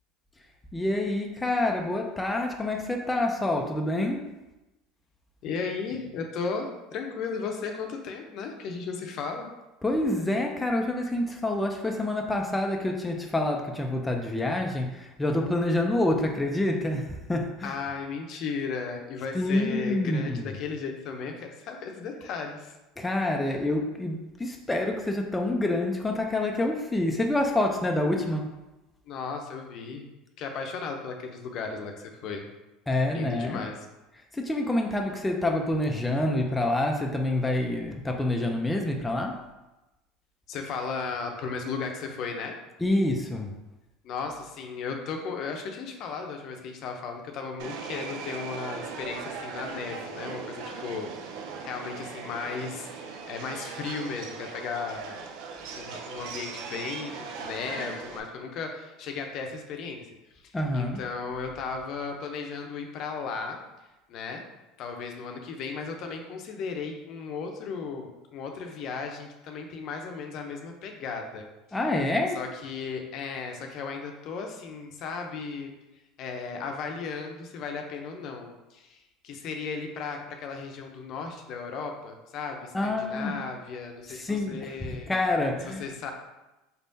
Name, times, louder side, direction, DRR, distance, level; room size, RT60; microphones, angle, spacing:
voice 1, 0.7-4.3 9.8-17.8 19.3-20.5 23.0-28.5 32.9-33.7 34.3-39.4 42.8-43.6 60.5-61.0 71.7-72.4 82.7-83.4 84.1-85.9, left 1 dB, 10° left, 2 dB, 0.5 m, -27 dB
voice 2, 5.4-9.5 17.6-22.7 23.4-23.6 29.1-30.1 30.4-32.4 33.1-33.8 40.5-42.6 44.0-51.1 51.6-55.3 55.7-63.6 64.1-64.4 64.8-71.5 72.3-75.7 76.2-85.1 85.7-86.1, left 5 dB, 55° left, 3 dB, 0.6 m, -35 dB
Subway metro underground, 47.6-58.2, right 5 dB, 70° right, 0.5 m, -39 dB
4.2 x 3.4 x 2.7 m, 1.0 s
supercardioid pair, 95°, 0 cm